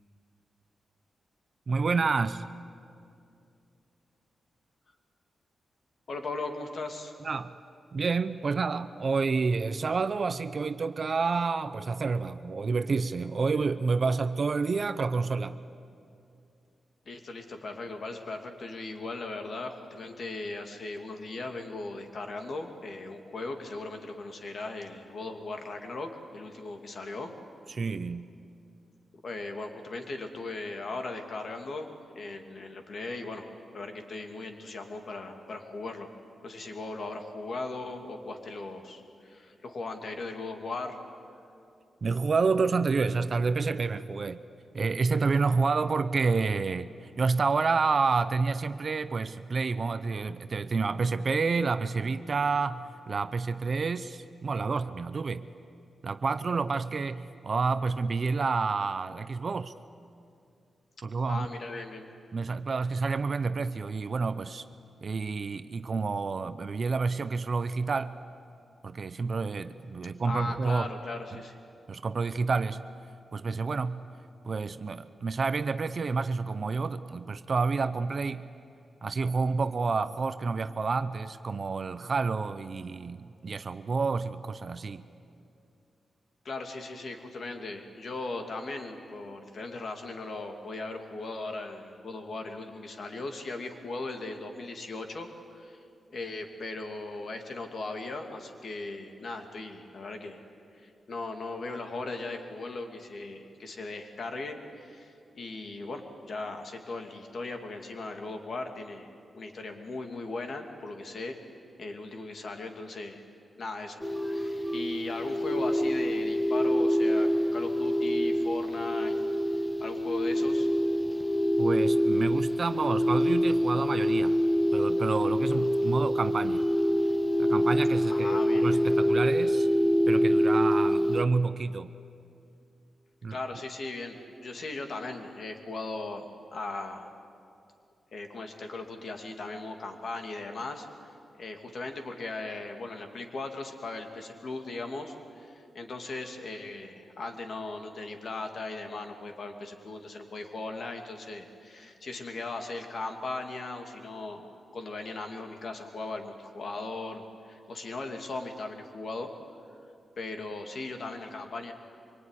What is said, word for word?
Muy buenas. Hola Pablo, ¿cómo estás? Nada, bien, pues nada, hoy es sábado, así que hoy toca pues hacer el vago o divertirse. Hoy me voy a pasar todo el día con la consola. Listo, listo, perfecto, me parece perfecto. Yo igual, la verdad, justamente hace unos días vengo descargando eh, un juego que seguramente lo conocerás, el God of War Ragnarok, el último que salió. Sí. Eh, bueno, justamente lo estuve ahora descargando en, en la Play y bueno, la verdad que estoy muy entusiasmado para, para jugarlo. No sé si vos lo habrás jugado o jugaste los, los juegos anteriores del God of War. Me he jugado otros anteriores, hasta el de P S P me jugué. Eh, este todavía no he jugado porque yo hasta ahora tenía siempre pues Play, bueno, te- te- tenía la P S P, la P S Vita, la P S tres, bueno, la dos también la tuve. La cuatro lo que pasa es que ah, pues me pillé la, la Xbox. Porque Ah, bueno, mira, bien, bien. me sa- claro, es que salía muy bien de precio y bueno, pues y, y como me pillé la versión que es solo digital, porque siempre eh, compro Ah, claro, solo claro, sí, sí. los compro digitales, pues pensé, bueno, pues me, me sale bien de precio y además eso, como yo pues toda la vida compré, así juego un poco a juegos que no había jugado antes, como el Halo y, y eso, juegos y cosas así. Claro, sí, sí, sí, justamente. Yo también, por diferentes razones, no lo podía haber jugado ahora el God of War, el último que salió. Sí había jugado el del dos mil dieciocho, eh, pero a este no todavía. Así que nada, estoy, la verdad que no, no veo las horas ya de jugarlo, que se, que se descargue. Y bueno, ya sé toda la historia, porque encima el God of War tiene una historia muy, muy buena, por lo que sé, el último que salió. Entonces, nada, eso. ¿Y algún juego así de disparo, o sea, Call of Duty, Fortnite, algún juego de esos? Pues me gusta, vamos, Call of Duty he jugado a mayoría, pero, pero lo que es modo campaña. La campaña que es que Ah, bien, son bien. espectaculares, pero que dura, dura muy poquito. Claro, sí, sí, bien. Yo sí, yo también he jugado a, eh, como deciste, el Call of Duty así, también modo campaña y demás. Eh, justamente porque, eh, bueno, en la Play cuatro se paga el P S Plus, digamos. Entonces, eh, antes no, no tenía plata y demás, no podía pagar el P S Plus, entonces no podía jugar online. Entonces, sí o sí me quedaba a hacer el campaña, o si no, cuando venían amigos a mi casa jugaba el multijugador, o si no, el de zombies también he jugado. Pero sí, yo también en la campaña.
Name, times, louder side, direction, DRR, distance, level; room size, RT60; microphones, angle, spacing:
voice 1, 1.7-2.4 7.2-7.5 7.9-15.6 27.7-28.3 42.0-44.4 44.7-55.5 56.0-59.7 61.0-61.5 62.3-64.6 65.0-68.2 68.8-70.9 71.9-72.8 73.3-74.1 74.4-78.5 79.0-85.0 121.6-124.4 124.7-126.7 127.4-129.7 130.1-131.9 133.2-133.4, right 4 dB, 40° right, 12 dB, 0.7 m, -29 dB
voice 2, 6.1-7.1 17.1-27.3 29.2-31.9 32.2-33.4 33.7-36.1 36.4-41.0 61.3-62.0 70.2-71.6 86.4-95.8 96.1-100.4 100.7-111.4 111.8-113.2 113.6-114.0 114.3-119.2 119.8-120.7 128.1-128.8 133.3-137.1 138.1-140.9 141.4-159.3 160.2-161.7, left 3 dB, 45° left, 5 dB, 2.6 m, -38 dB
sound 1, 114.0-131.2, equal, ahead, 1.0 m, -26 dB
25.0 x 24.0 x 10.0 m, 2.5 s
wide cardioid pair, 170°, 0 cm